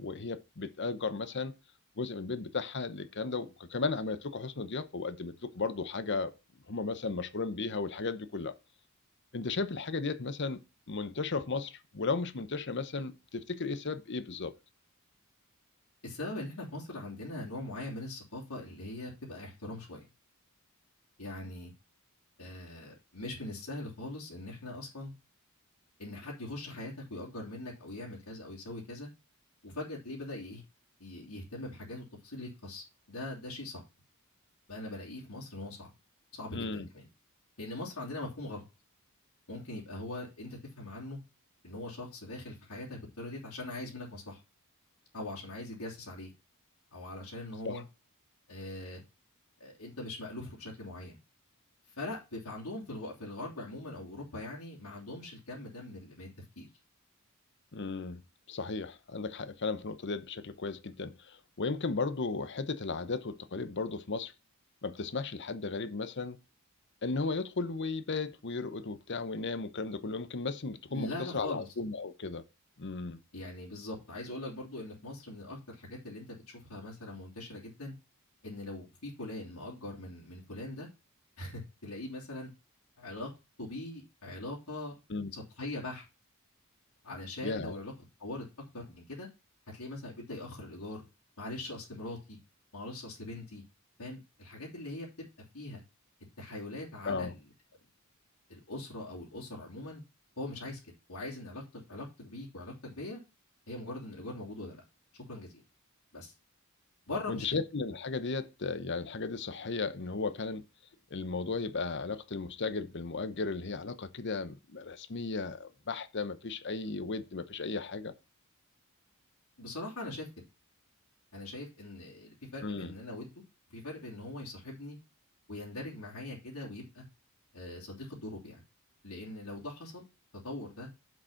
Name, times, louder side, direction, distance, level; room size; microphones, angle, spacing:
voice 1, 0.0-1.5 2.0-6.3 6.7-8.5 9.3-10.6 10.9-14.5 36.5-36.9 47.6-47.8 57.7-58.2 58.5-64.3 64.8-66.4 67.0-72.4 72.8-73.2 85.1-85.3 87.4-87.8 97.0-97.3 107.3-110.6 111.1-118.1 122.6-122.9, left 4 dB, 55° left, 0.9 m, -35 dB
voice 2, 16.0-20.1 21.2-21.7 22.4-25.1 26.0-29.1 29.6-30.6 31.0-33.8 34.7-35.9 36.3-37.1 37.6-38.6 39.5-41.2 41.6-44.4 45.1-46.3 46.9-47.8 48.5-49.0 49.6-51.2 51.9-56.3 56.5-56.7 70.9-71.7 73.3-77.9 78.4-80.9 81.4-82.5 83.0-83.3 83.6-84.9 85.3-86.0 87.0-87.9 88.2-88.4 88.7-89.3 89.7-91.0 91.4-92.4 92.7-93.6 94.0-95.1 95.5-95.8 96.4-97.4 98.5-100.0 100.4-100.8 101.1-103.2 103.7-104.8 105.3-105.6 106.1-106.3 107.1-107.4 119.6-120.3 121.3-123.3 123.7-125.0 125.5-127.0 127.5-128.6 129.0-130.0 130.4-130.9, left 2 dB, 80° left, 3.4 m, -41 dB
7.4 x 6.4 x 5.7 m
head